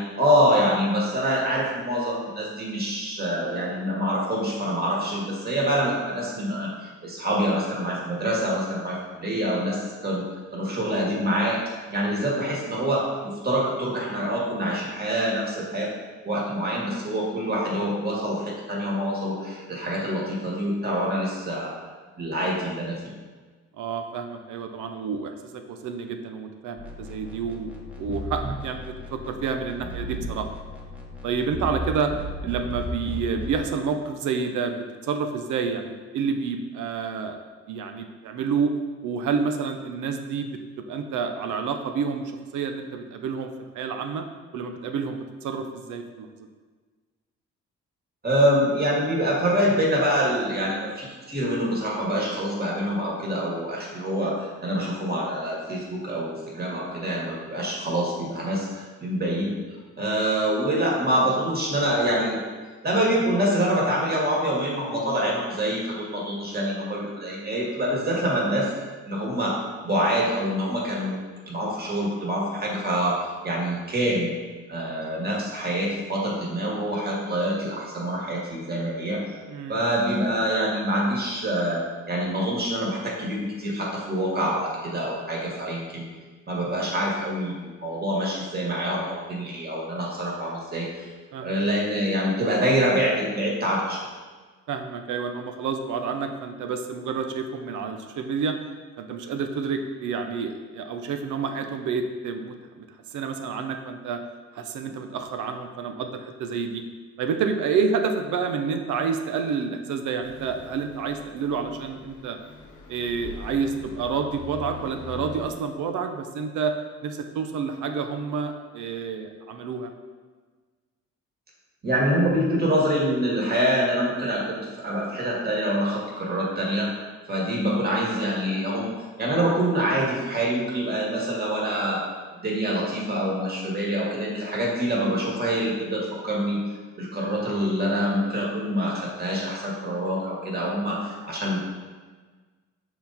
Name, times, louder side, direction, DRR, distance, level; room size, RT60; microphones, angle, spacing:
voice 1, 0.0-6.7 7.0-10.2 10.5-15.9 16.2-21.7 22.2-23.0 48.2-59.5 60.0-62.5 62.8-68.7 69.1-69.6 69.8-71.2 71.5-74.3 74.7-79.4 79.7-86.0 86.5-91.1 91.4-94.1 121.8-126.9 127.3-132.0 132.4-136.6 137.0-141.6, equal, 30° right, -4 dB, 2.0 m, -25 dB
voice 2, 23.8-27.7 28.0-30.5 31.2-32.1 32.4-34.8 35.0-37.4 37.7-38.7 39.0-44.3 44.5-46.5 79.5-79.7 91.3-91.6 94.7-98.6 99.0-102.8 103.1-104.2 104.5-106.8 107.2-112.4 112.9-116.7 117.0-119.9, right 5 dB, 80° right, 6 dB, 0.7 m, -29 dB
sound 1, 26.8-33.6, equal, 5° right, 1.1 m, -35 dB
sound 2, 110.2-115.5, left 4 dB, 75° left, 1.2 m, -42 dB
6.6 x 4.0 x 4.2 m, 1.4 s
cardioid pair, 90°, 30 cm